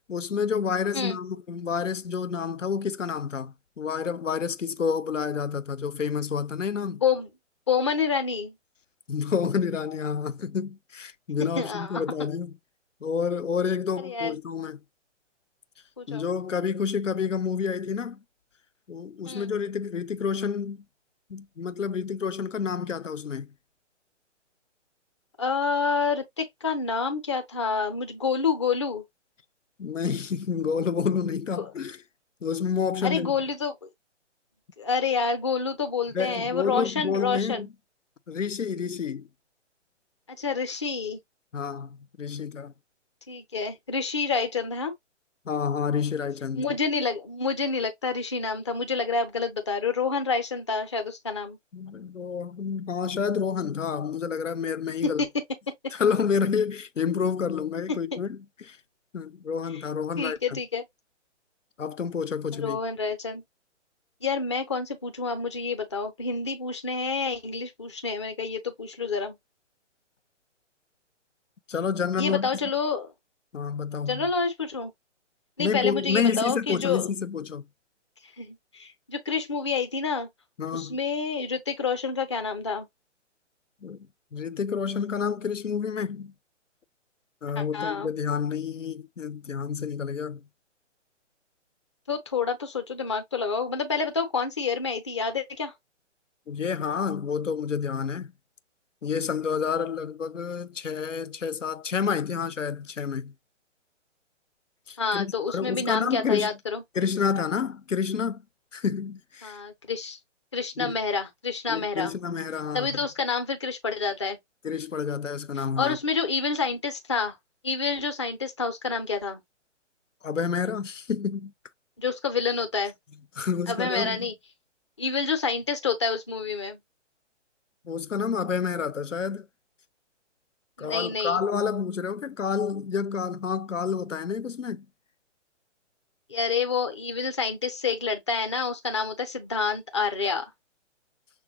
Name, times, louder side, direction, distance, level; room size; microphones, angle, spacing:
voice 1, 0.1-7.0 9.1-12.5 13.0-14.8 16.1-18.2 18.9-20.8 21.3-23.5 29.8-32.0 32.4-33.4 36.1-37.7 38.3-39.3 41.5-42.7 45.5-46.7 51.7-55.2 55.9-58.8 59.1-60.6 61.8-62.8 71.7-72.5 73.5-74.3 75.6-77.7 80.6-81.0 83.8-84.1 84.3-86.3 87.4-90.4 96.5-98.3 99.0-103.3 104.9-106.5 106.9-108.4 108.7-109.6 110.8-111.0 111.7-113.0 114.6-116.0 120.2-121.5 123.4-124.3 127.8-129.5 130.8-134.9, left 6 dB, 85° left, 0.5 m, -29 dB
voice 2, 6.8-7.3 7.7-8.6 11.6-12.0 14.0-14.4 16.0-16.3 19.3-19.5 25.4-29.0 31.6-31.7 33.0-33.9 34.8-37.7 40.4-41.2 43.3-44.9 46.5-51.6 55.0-55.3 60.2-60.8 62.5-63.4 64.2-69.4 72.2-73.1 74.1-74.9 75.6-77.1 78.4-80.3 80.7-82.9 87.6-88.1 92.1-95.7 105.0-106.8 109.4-110.2 110.5-112.1 112.7-114.4 115.6-117.3 117.6-119.4 122.0-122.9 123.7-124.3 125.0-126.8 130.8-131.4 136.3-140.5, left 5 dB, 25° left, 0.5 m, -28 dB
6.2 x 2.2 x 2.5 m
figure-of-eight pair, 135°, 37 cm